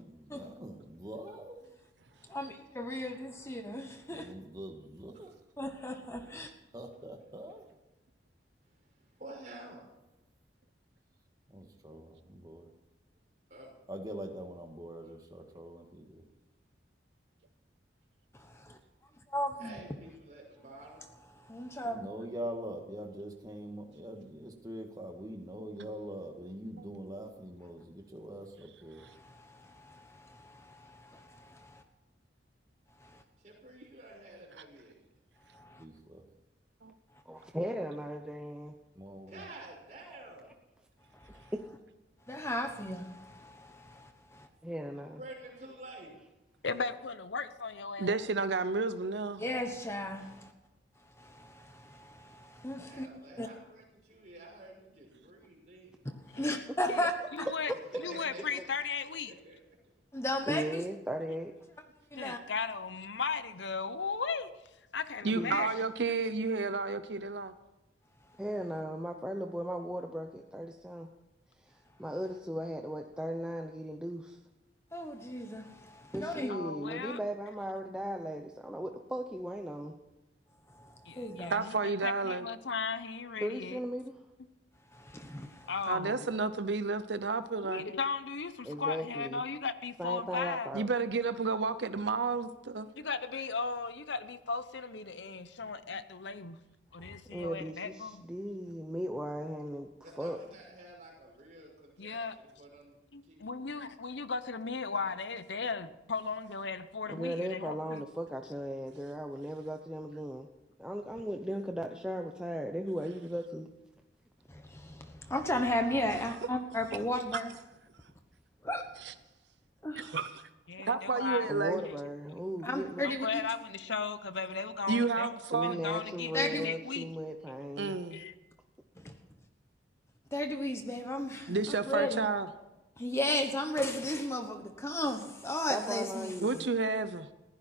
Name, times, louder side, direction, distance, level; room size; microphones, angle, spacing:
voice 1, 0.0-1.6 4.1-5.3 6.7-7.7 11.5-12.7 13.9-16.2 21.8-29.0 35.8-36.2 39.0-39.5, right 1 dB, 20° right, 1.9 m, -44 dB
voice 2, 2.3-4.3 5.6-6.5 18.4-18.8 19.3-19.8 21.4-22.1 29.0-31.8 33.0-33.2 35.5-35.8 41.2-41.5 42.3-44.5 49.4-50.5 51.2-53.1 53.3-53.5 56.3-57.1 57.4-57.5 60.1-60.8 62.1-62.4 74.9-76.5 80.7-81.6 84.9-85.7 97.0-97.2 114.5-117.5 118.6-118.9 119.8-120.2 122.6-123.3 126.3-126.7 129.0-129.1 130.3-132.3 133.0-136.4, left 1 dB, 15° left, 1.1 m, -35 dB
voice 3, 8.6-9.8 13.5-13.7 15.0-15.1 19.6-21.0 33.4-34.9 39.3-40.5 44.9-46.1 52.9-55.9 58.1-58.7 59.3-59.6 100.0-103.0 103.2-103.6, right 2 dB, 40° right, 5.9 m, -50 dB
voice 4, 37.3-38.8 40.1-40.3 41.5-41.6 44.6-45.2 50.2-50.3 57.7-58.2 58.5-58.6 60.5-61.5 65.3-65.6 68.4-71.1 71.6-74.4 76.1-80.0 83.4-84.2 88.6-89.4 90.0-90.9 97.3-99.9 100.2-100.4 107.1-110.5 110.8-113.7 121.5-123.0 125.5-128.0 135.7-136.6, equal, 5° right, 0.8 m, -37 dB
voice 5, 46.6-48.2 56.3-57.0 57.3-57.7 58.0-59.3 62.2-64.5 64.9-65.9 76.5-77.2 81.1-83.8 85.7-86.3 87.6-90.7 93.0-96.6 96.9-98.3 102.0-102.4 103.1-108.0 120.7-121.5 121.8-122.0 123.0-127.0 128.1-128.3, left 5 dB, 80° left, 0.9 m, -36 dB
voice 6, 48.0-49.4 65.2-67.5 81.5-82.5 85.9-87.9 90.7-92.9 119.0-119.1 120.0-120.4 120.8-121.8 124.9-125.8 127.8-128.2 131.5-132.5 136.4-137.3, right 4 dB, 75° right, 0.7 m, -31 dB
21.0 x 15.0 x 4.5 m
head